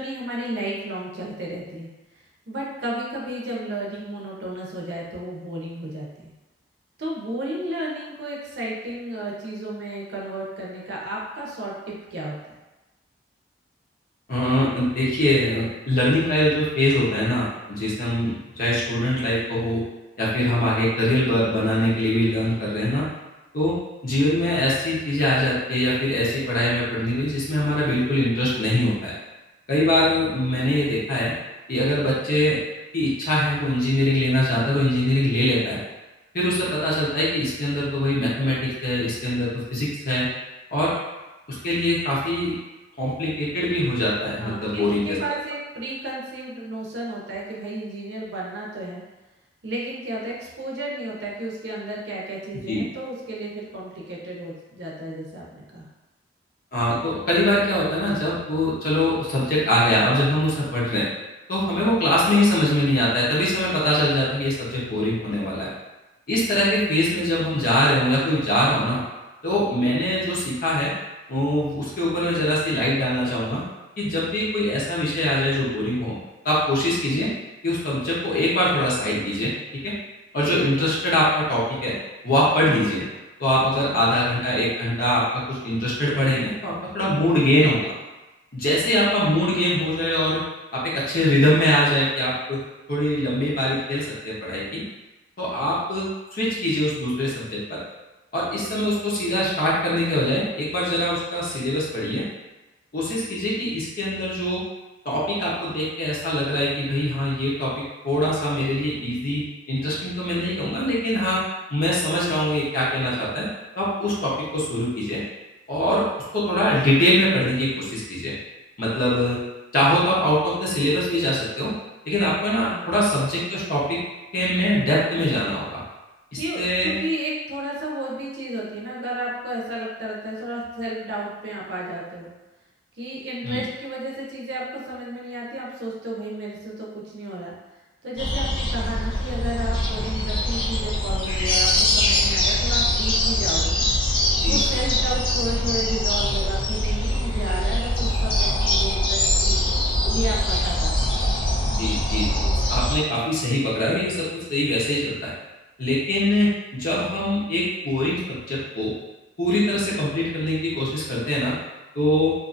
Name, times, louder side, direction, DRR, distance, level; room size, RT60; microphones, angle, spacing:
voice 1, 0.0-1.9 2.5-6.3 7.0-12.6 44.4-49.0 49.6-55.9 83.8-84.0 122.6-122.9 126.4-132.3 133.0-137.5 138.0-143.9 144.4-149.6 150.1-151.2, right 1 dB, 65° right, -3 dB, 0.6 m, -32 dB
voice 2, 14.3-19.8 20.2-23.1 23.5-23.7 24.0-29.1 29.7-31.3 31.7-32.6 32.9-35.8 36.3-40.3 40.7-40.9 41.5-42.5 43.0-45.2 52.7-52.8 56.7-61.1 61.5-65.7 66.3-69.0 69.4-70.9 71.3-73.6 74.0-76.2 76.4-77.3 77.6-79.9 80.3-81.9 82.2-83.0 83.4-87.9 88.5-90.4 90.7-92.6 92.9-94.8 95.4-97.8 98.3-102.2 102.9-104.6 105.0-111.4 111.7-113.5 113.7-115.2 115.7-116.0 116.3-118.3 118.8-119.4 119.7-121.7 122.0-124.0 124.3-125.8 126.3-126.9 133.4-133.6 144.4-144.6 151.8-152.3 152.7-155.3 155.8-158.9 159.4-161.6 161.9-162.3, left 1 dB, 50° left, -6 dB, 0.8 m, -23 dB
sound 1, 138.2-153.0, left 1 dB, 30° left, 0.3 m, -22 dB
2.6 x 2.5 x 2.5 m, 1.1 s
head